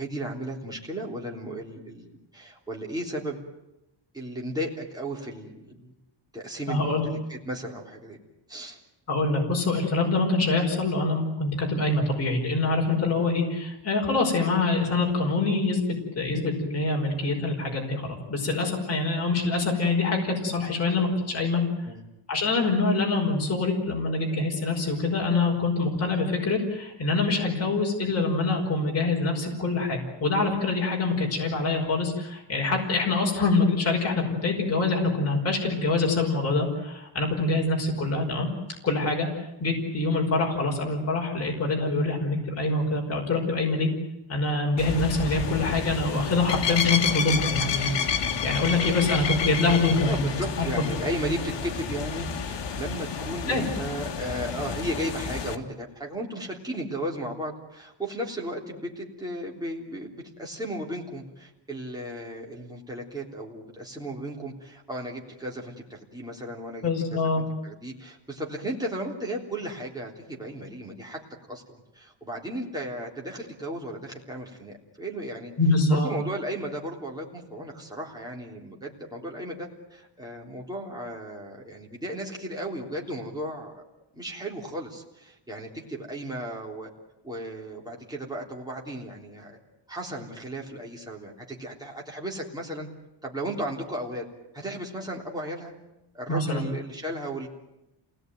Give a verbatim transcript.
هي دي اللي عاملة لك مشكلة والّا الم ال ال والّا إيه سبب اللي مضايقك أوي في ال تقسيم هاقول الممتلكات مثلًا أو حاجة زي هاقول لك بُص، هو الخلاف ده ما كانش هيحصل لو أنا كنت كاتب قايمة طبيعي، لإن عارف أنت اللي هو إيه، آآ خلاص هي معاها سَنَد قانوني يثبت يثبت إن هي ملكيتها للحاجات دي خلاص، بس للأسف يعني هو مش للأسف يعني دي حاجة كانت في صالحي شوية إن أنا ما كتبتش قايمة، إمم. عشان أنا من النوع اللي أنا من صغري لمّا أنا جيت جهّزت نفسي وكده، أنا كنت مقتنع بفكرة إن أنا مش هاتجوّز إلا لمّا أنا أكون مجهّز نفسي في كل حاجة، وده على فكرة دي حاجة ما كانتش عيب عليّا خالص، يعني حتى إحنا أصلًا ما اكدبش عليك إحنا في بداية الجواز إحنا كنا هنفشكل الجوازة بسبب الموضوع ده، أنا كنت مجهّز نفسي كلّها تمام، كل حاجة، جيت يوم الفرح خلاص قبل الفرح لقيت والدها بيقول لي: "إحنا هنكتب قايمة وكده وبتاع." قُلت له: "أكتب قايمة ليه؟ أنا مجهّز نفسي، أنا جايب كل حاجة، أنا واخدها حرفيًا من أوضة خدودها يعني." يعني أقول لك إيه بس أنا كنت جايب لها هدوم آه كمان بالضبط، يعني القايمة دي بتتكتب يعني لمّا تكون أنت آآ آه، هي جايبة حاجة وأنت جايب حاجة وأنتم مشاركين الجواز مع بعض، وفي نفس الوقت بتت ب ب بتتقسّموا ما بينكم ال الممتلكات أو بتقسّموا ما بينكم آه، أنا جِبت كذا فأنتِ بتاخديه مثلًا وأنا جِبت كذا بالضبط. فأنتِ بتاخديه، بالضبط، لكن أنت طالما أنت جايب كل حاجة هتكتب قايمة ليه؟ ما دي حاجتك أصلًا، وبعدين أنت أنت داخل تتجوّز والّا داخل تعمل خناق؟ فإيه ال يعني برضه بالضبط. موضوع القايمة ده برضه الله يكون في عونك الصراحة يعني بجد موضوع القايمة ده آآ موضوع آه يعني بيضايق ناس كتير أوي بجد وموضوع مش حلو خالص، يعني تكتب قايمة و و وبعد كده بقى طب وبعدين يعني ه حصل خلاف لأي سبب يعني هتج هت هتحبسك مثلًا طب لو أنتم عندكم أولاد، هتحبس مثلًا أبو عيالها، الراجل مثلًا. ال اللي شالها وال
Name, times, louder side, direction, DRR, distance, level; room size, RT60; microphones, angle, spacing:
voice 1, 0.0-3.4 4.1-5.9 6.3-8.2 8.5-8.8 21.9-22.0 50.0-71.2 71.5-71.6 71.9-75.5 75.9-83.8 84.1-86.9 87.2-89.6 89.9-92.9 93.2-94.3 94.5-95.7 96.1-97.5, right 1 dB, 10° right, -2 dB, 3.5 m, -35 dB
voice 2, 6.7-7.1 9.1-21.6 22.3-38.5 38.8-43.9 44.3-50.9 53.5-53.6 66.8-67.4 75.6-76.1 96.3-96.7, left 3 dB, 35° left, -1 dB, 5.3 m, -25 dB
sound 1, 44.8-55.6, left 6 dB, 65° left, 1.9 m, -30 dB
28.0 x 18.5 x 9.4 m, 0.93 s
wide cardioid pair, 175°, 45 cm